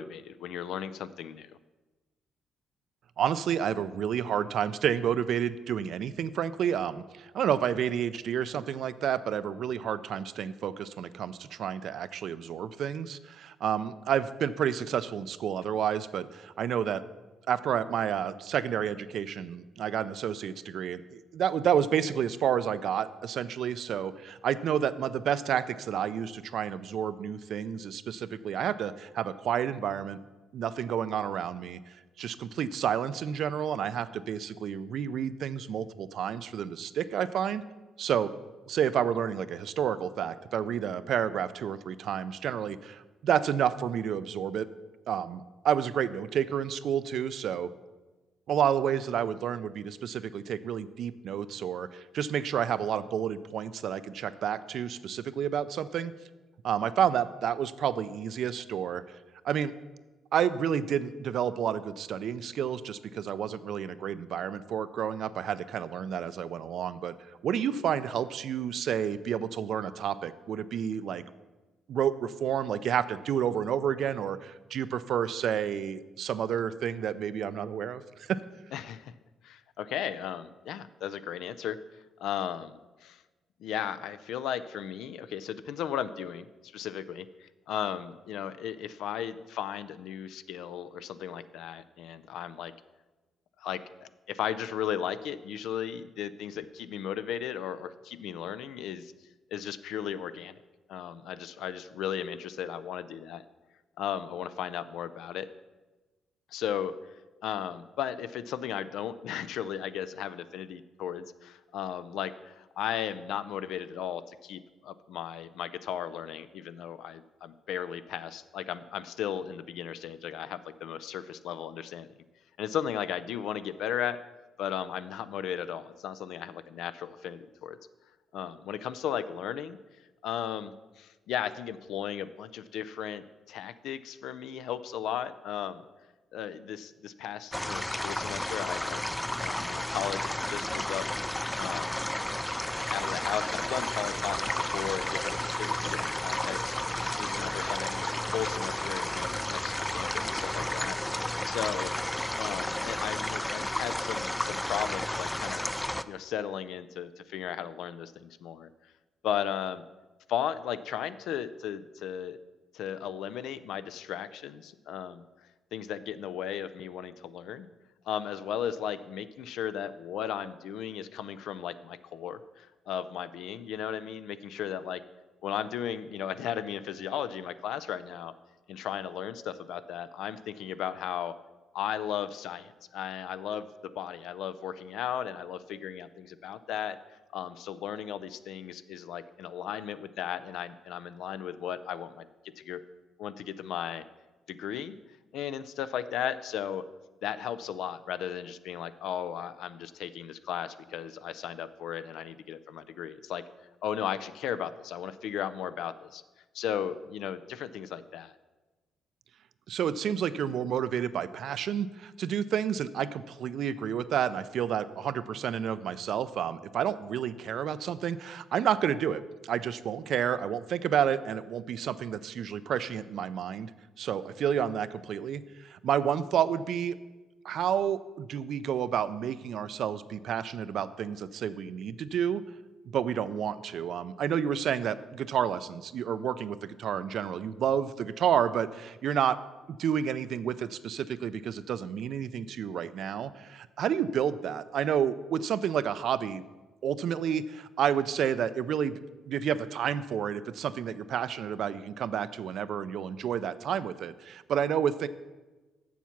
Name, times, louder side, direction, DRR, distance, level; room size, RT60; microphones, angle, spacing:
voice 1, 0.0-1.5 78.7-79.1 79.4-81.8 82.2-83.2 83.6-92.7 93.6-99.1 99.5-100.6 100.9-103.4 104.0-105.5 106.5-106.9 107.4-122.1 122.6-124.2 124.6-127.8 128.3-129.8 130.2-135.8 136.3-139.0 139.4-141.1 141.6-142.0 142.9-146.7 147.2-151.0 151.5-151.9 152.4-155.7 156.1-158.7 159.2-159.8 160.3-162.4 162.7-165.2 165.7-167.7 168.1-175.0 175.4-178.3 178.7-181.3 181.7-187.0 187.3-192.3 192.6-192.8 193.2-194.0 194.5-195.0 195.3-196.8 197.2-203.4 203.8-206.2 206.5-208.3, left 9 dB, 85° left, 14 dB, 0.4 m, -36 dB
voice 2, 3.2-17.0 17.5-30.2 30.5-37.6 38.0-38.3 38.7-44.7 45.1-47.7 48.5-56.1 56.6-59.0 59.4-59.7 60.3-67.1 67.4-71.2 71.9-78.4 209.7-223.7 224.0-227.0 227.4-232.4 232.9-239.4 239.8-246.4 246.8-248.9 249.3-255.1, right 9 dB, 70° right, 15 dB, 0.4 m, -30 dB
sound 1, 137.5-156.0, left 1 dB, 5° left, 0.3 m, -32 dB
7.2 x 7.0 x 5.8 m, 1.2 s
cardioid pair, 90°, 0 cm